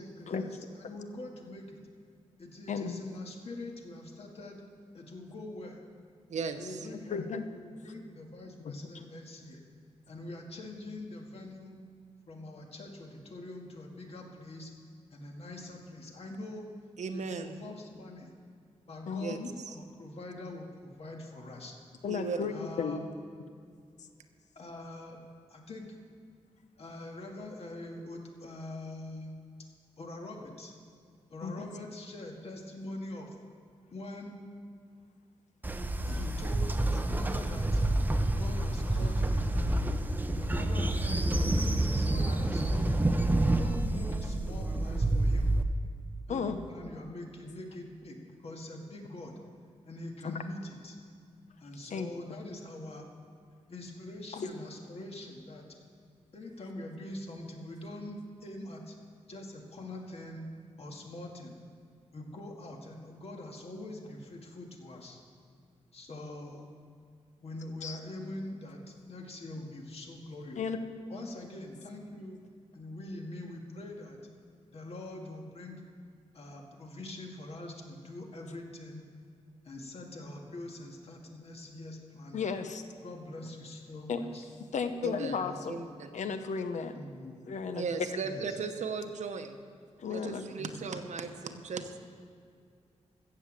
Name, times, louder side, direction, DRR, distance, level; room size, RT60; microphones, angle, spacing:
voice 1, 0.0-1.8 2.4-4.6 4.9-5.8 6.6-9.6 10.1-11.8 12.3-14.7 15.1-16.7 17.1-18.3 18.9-21.8 22.5-23.0 24.6-25.2 25.5-25.9 26.8-29.3 30.0-30.7 31.3-33.4 33.9-34.4 36.1-37.8 38.3-39.5 40.3-43.1 43.5-45.5 46.3-49.3 49.8-51.0 51.6-53.1 53.7-55.7 56.3-59.0 59.3-60.5 60.8-61.6 62.1-65.2 65.9-66.7 67.4-70.6 71.1-72.4 72.7-74.2 74.7-75.8 76.3-79.0 79.6-82.5 83.0-84.5 85.2-85.8 86.9-87.5 88.2-88.7 90.6-91.0, left 1 dB, 55° left, 1 dB, 1.8 m, -44 dB
voice 2, 6.3-6.8 17.0-17.5 19.2-19.4 19.7-19.8 22.1-22.5 85.0-85.4 85.7-86.1 87.7-89.6 90.1-91.9, right 5 dB, 80° right, 7 dB, 0.9 m, -36 dB
voice 3, 7.1-7.4 8.6-8.7 19.1-19.5 22.0-23.0 31.4-31.7 46.3-46.6 50.2-50.3 51.9-52.1 54.4-54.5 67.8-68.0 70.6-70.8 82.3-82.8 84.1-84.2 84.7-85.8 86.1-86.9 87.5-87.8 90.0-90.5, left 6 dB, 85° left, 8 dB, 0.9 m, -34 dB
Train, 35.6-45.6, right 1 dB, 15° right, 0.6 m, -28 dB
15.0 x 7.1 x 7.5 m, 2.2 s
wide cardioid pair, 150°, 12 cm